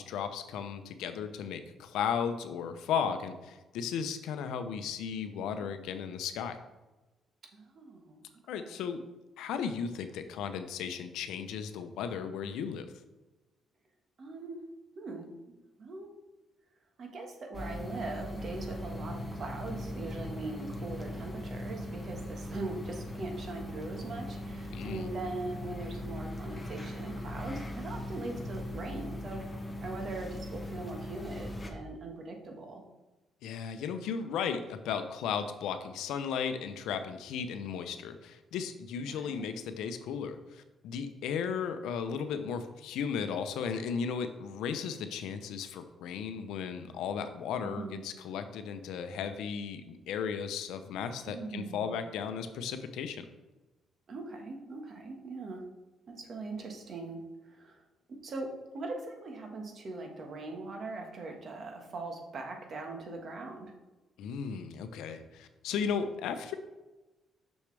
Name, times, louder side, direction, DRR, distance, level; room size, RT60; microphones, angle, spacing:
voice 1, 0.0-6.6 8.5-9.0 9.4-12.9 24.7-25.1 33.4-53.3 64.2-66.5, left 7 dB, 90° left, 9 dB, 0.6 m, -35 dB
voice 2, 5.3-5.7 7.5-8.3 8.6-8.8 14.2-14.6 15.0-16.1 17.0-29.5 29.8-32.8 39.1-39.5 47.6-48.0 51.3-51.9 54.1-55.6 56.1-57.8 58.1-63.7, right 2 dB, 50° right, 2 dB, 1.5 m, -41 dB
sound 1, 17.5-31.7, left 1 dB, 15° left, 1.1 m, -39 dB
6.7 x 6.3 x 3.3 m, 1.1 s
cardioid pair, 90°, 0 cm